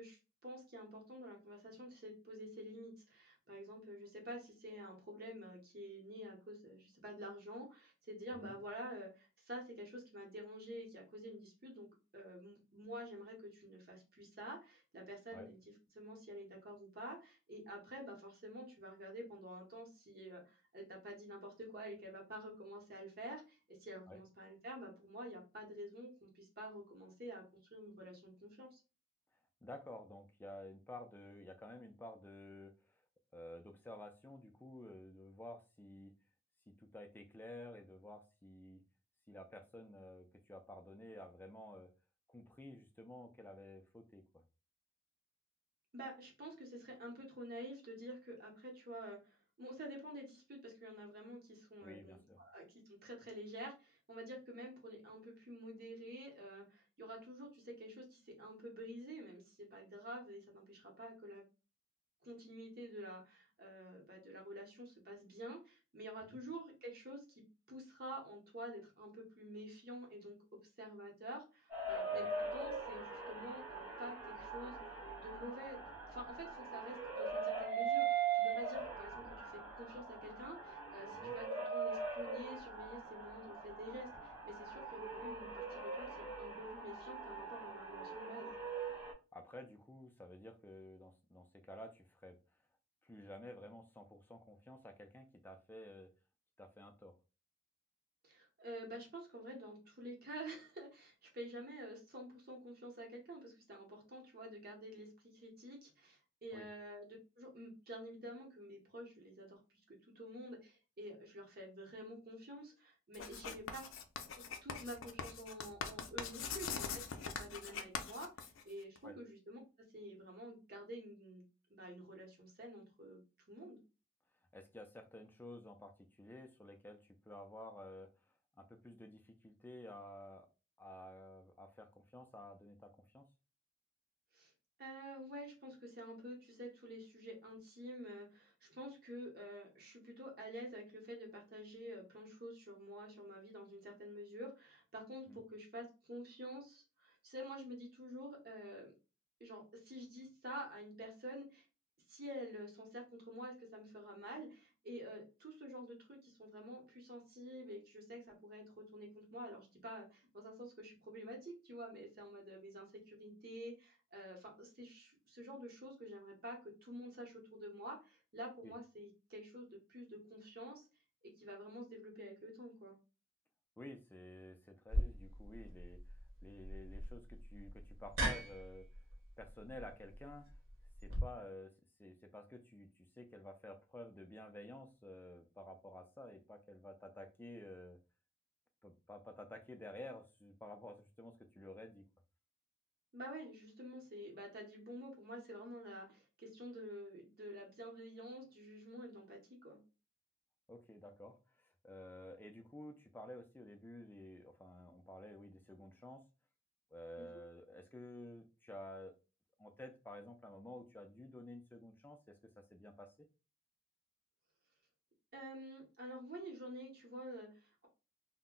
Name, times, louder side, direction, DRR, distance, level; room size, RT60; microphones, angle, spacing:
voice 1, 0.0-11.9 12.1-15.6 15.9-27.4 27.7-28.8 45.9-52.7 53.0-61.4 62.2-67.4 67.7-70.4 70.8-72.2 72.5-74.8 75.2-75.8 76.1-88.5 98.2-109.6 109.9-113.9 114.6-119.6 119.9-121.4 121.7-123.2 123.5-123.8 134.3-134.5 134.8-148.9 149.4-151.6 152.1-170.8 171.4-173.0 193.1-199.8 207.2-207.3 215.3-217.9, equal, 45° right, 0 dB, 0.8 m, -49 dB
voice 2, 29.6-32.7 33.3-36.1 36.7-38.8 39.3-41.9 42.3-44.4 51.8-52.4 66.3-66.4 72.1-72.3 81.1-81.4 89.3-92.4 93.0-96.1 96.6-97.1 106.5-106.7 113.5-113.6 119.0-119.2 124.5-128.1 128.6-130.5 130.8-133.3 145.3-145.4 168.6-168.7 173.8-178.9 179.4-180.5 181.0-181.7 182.0-188.0 188.8-192.1 200.7-206.2 206.9-209.1 209.6-213.1, left 1 dB, 10° left, 5 dB, 0.3 m, -53 dB
sound 1, 71.7-89.1, right 5 dB, 10° right, 0.7 m, -41 dB
Writing, 113.1-119.0, left 6 dB, 75° left, 0.4 m, -43 dB
sound 2, 174.9-181.2, equal, 80° right, 0.9 m, -41 dB
2.2 x 2.1 x 3.6 m, 0.31 s
head